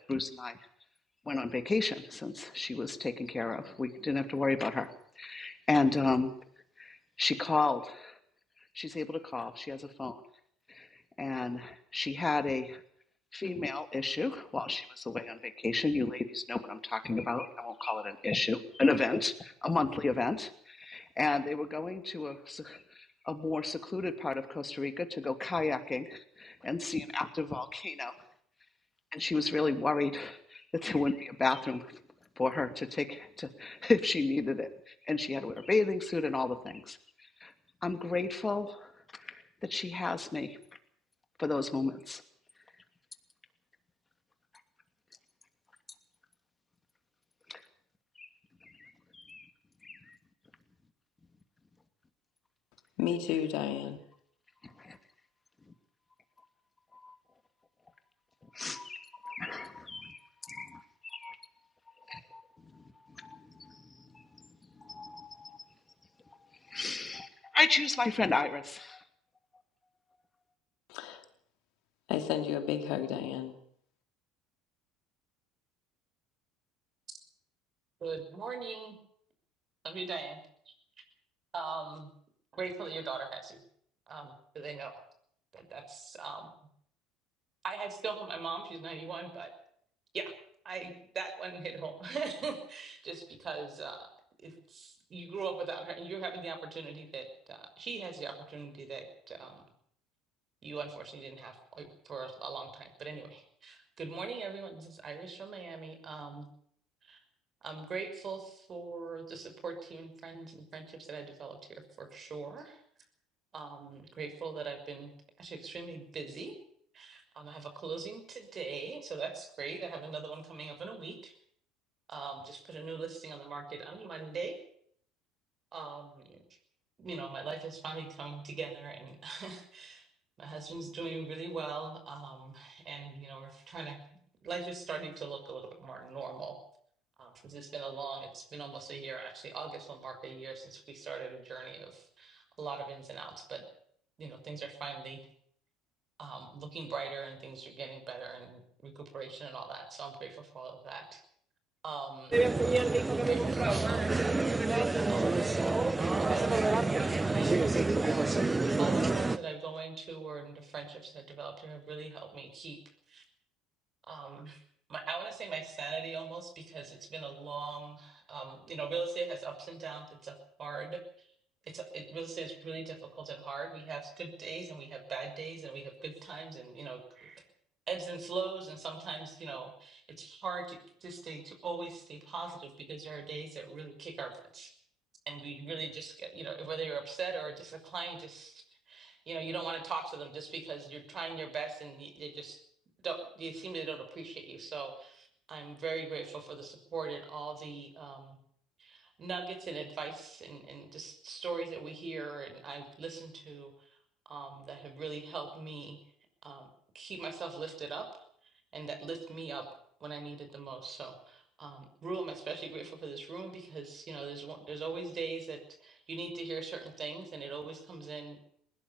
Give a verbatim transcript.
Bruce and I went on vacation since she was taken care of. We didn't have to worry about her. And um, she called. She's able to call. She has a phone. And she had a female issue while she was away on vacation. You ladies know what I'm talking about. I won't call it an issue, an event, a monthly event. And they were going to a, a more secluded part of Costa Rica to go kayaking and see an active volcano. And she was really worried that there wouldn't be a bathroom for her to take to if she needed it. And she had to wear a bathing suit and all the things. I'm grateful that she has me for those moments. Me too, Diane. I choose my friend Iris. I send you a big hug, Diane. Good morning. Love you, Diane. Um, grateful that your daughter has you. Um, because I know that that's, um, I had still from my mom, she's ninety-one, but yeah, I, that one hit home. Just because uh, it's, you grew up without her and you're having the opportunity that, uh, she has the opportunity that um, you unfortunately didn't have for a long time. But anyway, good morning, everyone. This is Iris from Miami. Um, I'm grateful for the support team, friends, and friendships that I developed here for sure. Um, grateful that I've been actually extremely busy. Um, I have a closing today, so that's great. I have another one coming up in a week. Um, just put a new listing on the market on Monday. Um, you know, my life has finally come together, and my husband's doing really well. Um, and you know, we're trying to. Life is starting to look a little bit more normal. Because um, it's been a long, it's been almost a year, actually. August will mark a year since we started a journey of a lot of ins and outs, but you know, things are finally um, looking brighter and things are getting better and recuperation and all that. So I'm grateful for all of that. Um, that I go into or the friendships that I developed here have really helped me keep um, My, I want to say my sanity almost, because it's been a long, um, you know, real estate has ups and downs. It's a hard, it's a, it, real estate is really difficult and hard. We have good days and we have bad days and we have good times and, you know, ebbs and flows. And sometimes, you know, it's hard to, to stay, to always stay positive, because there are days that really kick our butts. And we really just get, you know, whether you're upset or just a client just, you know, you don't want to talk to them just because you're trying your best and they just, don't they seem they don't appreciate you. So I'm very grateful for the support and all the um, nuggets and advice and, and just stories that we hear and I listen to um, that have really helped me um, keep myself lifted up and that lift me up when I need it the most. So um, Rue, I'm especially grateful for this room, because you know there's one, there's always days that you need to hear certain things, and it always comes in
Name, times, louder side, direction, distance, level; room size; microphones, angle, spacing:
voice 1, 0.1-0.6 1.3-4.9 5.2-6.3 6.8-8.2 8.7-10.2 10.7-10.9 11.2-12.8 13.3-28.1 29.1-32.0 32.4-37.0 37.4-37.5 37.8-38.9 39.2-40.6 41.4-42.2 47.5-47.6 48.2-48.3 48.6-49.5 49.8-50.1 54.8-55.0 57.0-57.1 58.5-61.4 62.1-62.4 62.7-62.8 63.2-64.2 64.8-65.6 66.3-69.0, left 3 dB, 20° left, 2.8 m, -33 dB
voice 2, 53.0-54.0 70.9-71.2 72.1-73.5, left 10 dB, 65° left, 2.8 m, -32 dB
voice 3, 78.0-78.9 79.8-80.4 80.7-80.8 81.5-82.1 82.5-83.6 84.1-85.0 85.5-86.5 87.6-89.5 90.1-90.3 90.6-94.1 94.4-99.6 100.6-106.5 107.0-107.2 107.6-112.8 113.5-115.1 115.4-116.5 116.9-121.3 122.1-124.6 125.7-126.4 127.0-130.1 130.4-134.0 134.4-136.6 137.2-143.6 144.2-145.3 146.2-151.2 151.8-152.4 153.0-154.1 155.1-158.1 158.4-158.5 158.8-162.8 163.1-163.2 164.1-164.6 164.9-171.3 171.6-177.4 177.9-184.7 185.3-192.6 193.0-198.4 198.8-204.0 204.3-206.0 206.4-206.7 206.9-208.1 208.4-209.7 210.0-218.4, right 4 dB, 40° right, 6.1 m, -41 dB
sound 1, 152.3-159.4, right 3 dB, 15° right, 1.3 m, -28 dB
20.5 x 18.0 x 7.1 m
hypercardioid pair, 65°, 0 cm